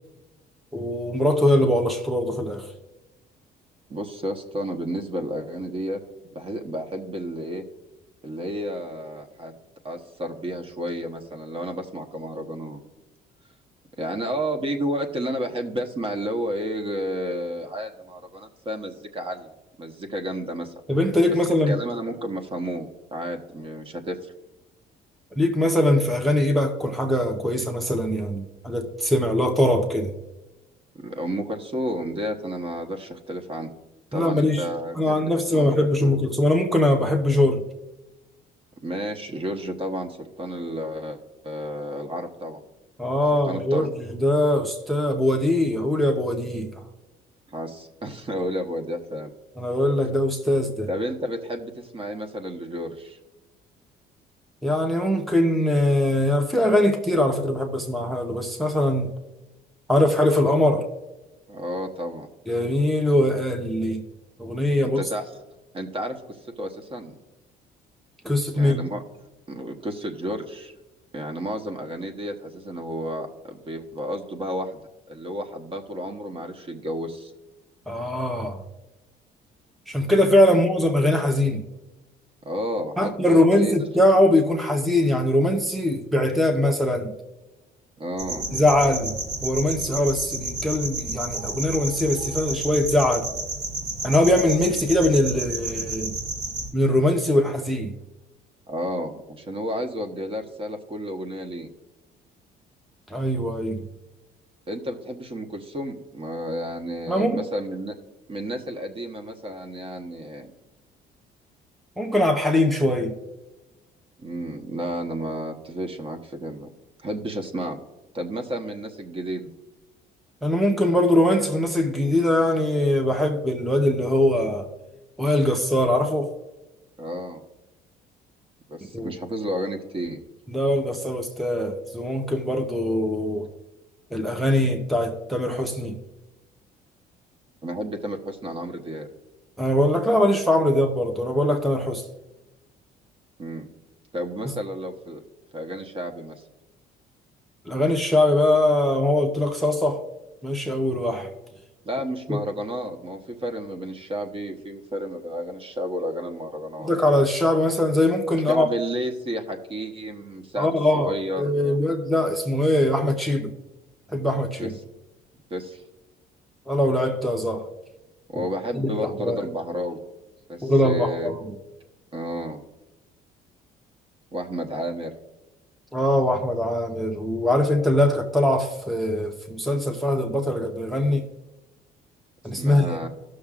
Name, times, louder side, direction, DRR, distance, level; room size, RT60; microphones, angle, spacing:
voice 1, 0.7-2.7 20.9-21.8 25.4-30.1 34.1-34.6 35.0-37.6 43.0-46.7 49.6-50.9 54.6-59.1 59.9-60.9 62.5-64.0 64.4-65.0 68.2-68.8 77.9-78.6 79.9-81.6 83.0-87.1 88.5-89.2 89.4-93.3 94.0-96.1 96.7-97.9 103.1-103.8 107.1-107.4 112.0-113.1 120.4-124.7 125.2-126.3 128.9-129.1 130.5-133.5 134.1-136.0 139.6-142.0 147.7-150.0 150.4-151.3 152.3-152.4 156.8-158.7 160.6-163.5 164.1-164.7 166.7-167.7 168.4-168.5 168.8-169.4 170.6-171.3 175.9-181.3 182.4-183.0, left 1 dB, ahead, 4 dB, 0.8 m, -22 dB
voice 2, 3.9-6.0 6.3-7.6 8.2-9.5 9.8-12.8 14.0-20.7 21.7-24.3 30.9-33.7 34.1-35.7 36.0-36.2 38.8-41.2 41.4-42.6 43.5-43.9 47.5-49.3 50.9-53.2 61.5-62.3 64.8-65.3 65.7-66.2 66.6-67.1 68.6-69.0 69.5-70.7 71.1-74.8 75.1-77.3 82.4-83.7 88.0-88.5 98.7-101.7 104.7-107.9 108.3-110.5 114.2-116.7 117.0-117.8 118.1-119.5 127.0-127.4 128.7-130.2 137.6-139.1 143.4-143.7 144.1-145.2 145.5-146.4 151.8-156.9 158.5-161.8 164.6-164.7 165.5-165.8 168.3-170.0 170.5-171.3 172.1-172.6 174.3-175.1 182.6-183.1, equal, 30° right, 5 dB, 1.1 m, -31 dB
sound 1, 88.2-96.7, right 2 dB, 75° right, 2.2 m, -31 dB
16.0 x 6.4 x 2.4 m, 1.1 s
cardioid pair, 110°, 17 cm